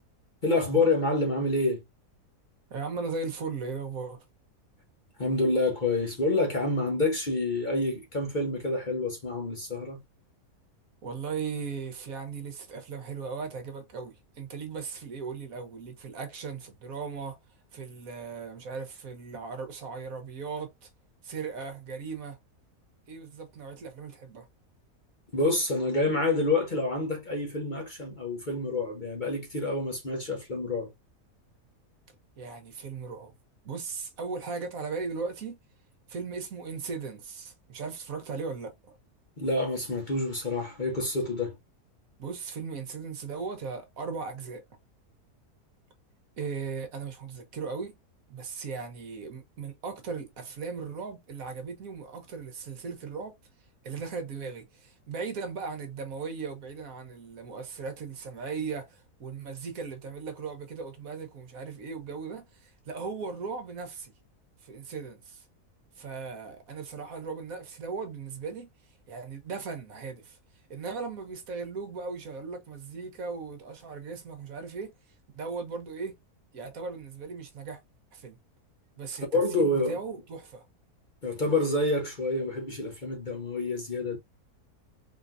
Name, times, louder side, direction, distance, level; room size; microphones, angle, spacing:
voice 1, 0.4-1.8 5.2-10.0 25.3-30.9 39.4-41.6 79.3-80.0 81.2-84.2, left 2 dB, 35° left, 1.0 m, -28 dB
voice 2, 2.7-4.2 11.0-17.4 17.7-20.9 21.2-22.4 23.1-24.5 32.4-33.3 33.6-35.6 36.1-39.0 42.2-44.6 46.4-48.0 48.3-53.4 53.8-64.1 64.6-65.4 66.0-68.7 69.1-70.4 70.7-74.9 75.3-76.1 76.5-77.8 78.1-78.4 79.0-80.6, right 5 dB, 65° right, 1.4 m, -37 dB
4.0 x 3.7 x 2.6 m
omnidirectional pair, 1.6 m